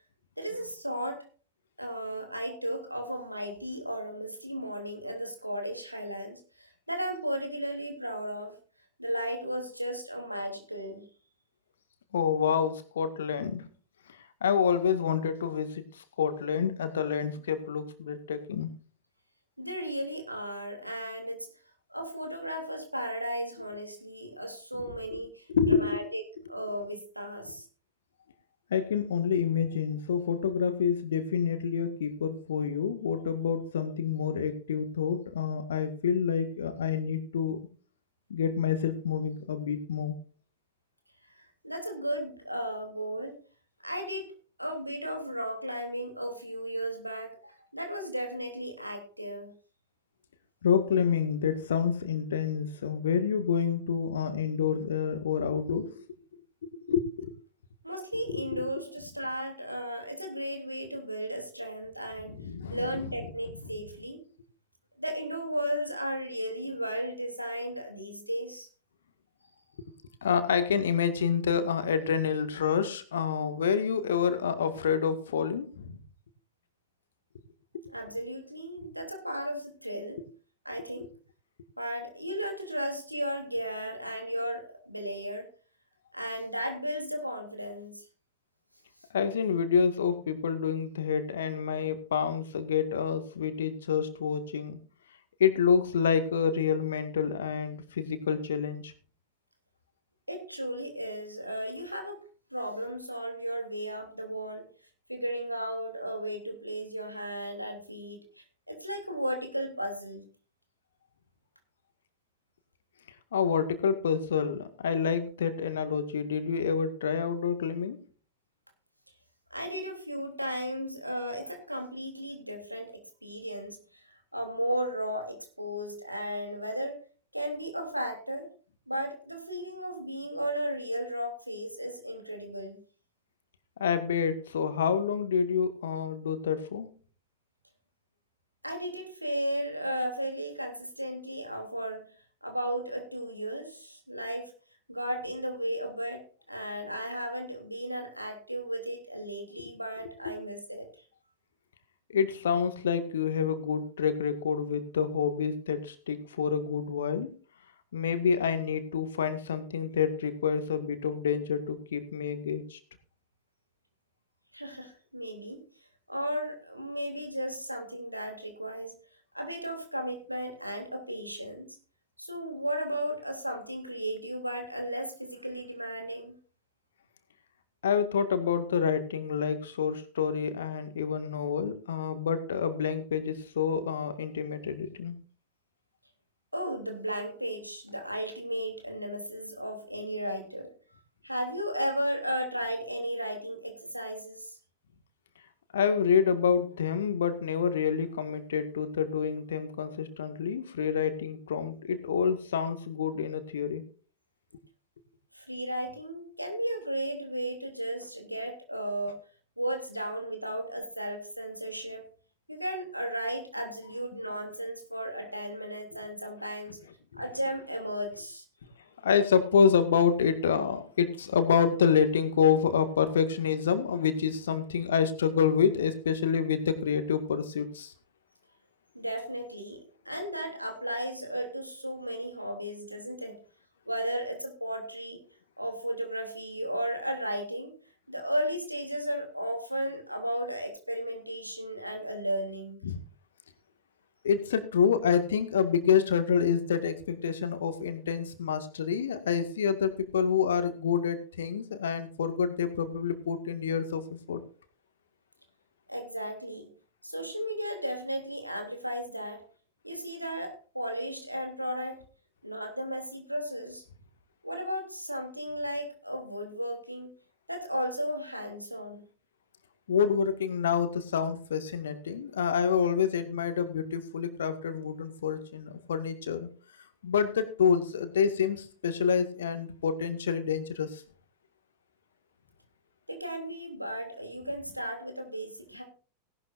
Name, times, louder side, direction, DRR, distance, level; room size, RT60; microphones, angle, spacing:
voice 1, 0.4-1.2 1.8-8.6 9.0-11.0 19.6-21.5 21.9-26.2 26.5-27.7 41.3-43.4 43.8-44.3 44.6-49.5 57.8-62.4 62.7-64.2 65.0-68.7 77.9-80.2 80.6-81.0 81.8-85.5 86.1-88.1 100.3-102.2 102.5-104.7 105.1-110.3 119.5-127.0 127.3-128.5 128.9-132.8 138.6-142.1 142.4-144.5 144.9-150.9 164.5-165.6 166.1-168.9 169.3-171.7 172.2-176.3 186.5-190.7 191.2-194.6 205.3-209.3 209.6-212.1 212.5-216.8 217.2-218.4 228.9-229.8 230.0-233.4 233.9-235.2 235.6-237.7 238.1-242.8 255.9-256.7 257.0-259.4 259.8-262.0 262.4-263.8 264.4-267.1 267.5-269.0 283.1-285.8, equal, 90° right, 5 dB, 3.0 m, -35 dB
voice 2, 12.1-13.7 14.1-18.7 24.8-25.2 25.5-25.9 28.7-37.7 38.3-40.1 50.6-56.1 56.9-57.3 58.3-58.6 62.3-63.0 70.2-76.0 77.7-77.8 81.0-81.1 89.1-94.8 95.4-98.9 113.3-118.0 133.8-136.9 150.3-150.4 152.1-157.3 157.9-162.8 177.8-185.2 195.7-203.8 217.1-217.2 219.0-227.9 242.8-243.0 244.2-254.4 269.9-276.5 277.0-281.0, left 7 dB, 65° left, 10 dB, 1.9 m, -28 dB
18.0 x 11.5 x 2.6 m, 0.39 s
figure-of-eight pair, 90°, 0 cm